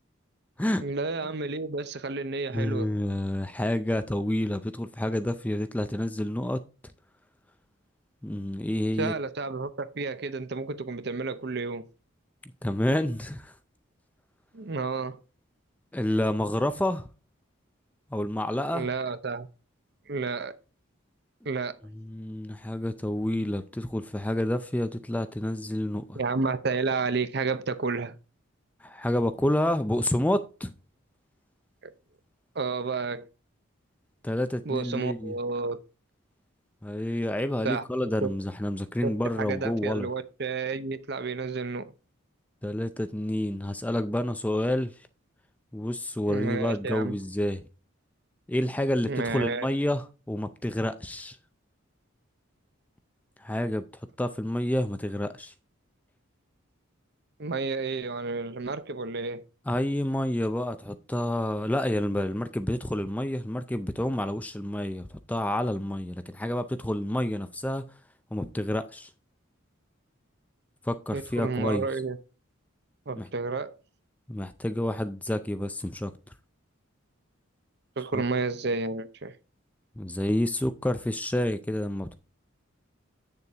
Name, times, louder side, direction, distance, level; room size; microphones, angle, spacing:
voice 1, 0.8-2.9 9.0-11.9 14.5-15.2 18.7-19.5 20.1-20.5 21.4-21.8 26.1-28.2 31.8-31.9 32.5-33.3 34.7-35.8 37.6-37.8 38.2-38.3 39.4-41.9 46.3-47.1 49.0-49.7 57.4-59.4 71.1-72.2 73.1-73.7 78.0-79.4, right 4 dB, 50° right, 0.7 m, -31 dB
voice 2, 2.5-6.6 8.2-9.1 12.6-13.5 15.9-17.1 18.1-18.9 21.9-26.2 28.8-30.7 34.2-35.3 36.8-40.1 42.6-44.9 45.7-47.6 48.5-51.4 53.4-53.8 54.2-55.5 59.7-67.8 68.3-69.1 70.8-71.9 73.2-73.3 74.3-76.1 78.1-78.2 80.0-82.1, left 1 dB, 5° left, 0.4 m, -29 dB
8.3 x 6.8 x 3.5 m
head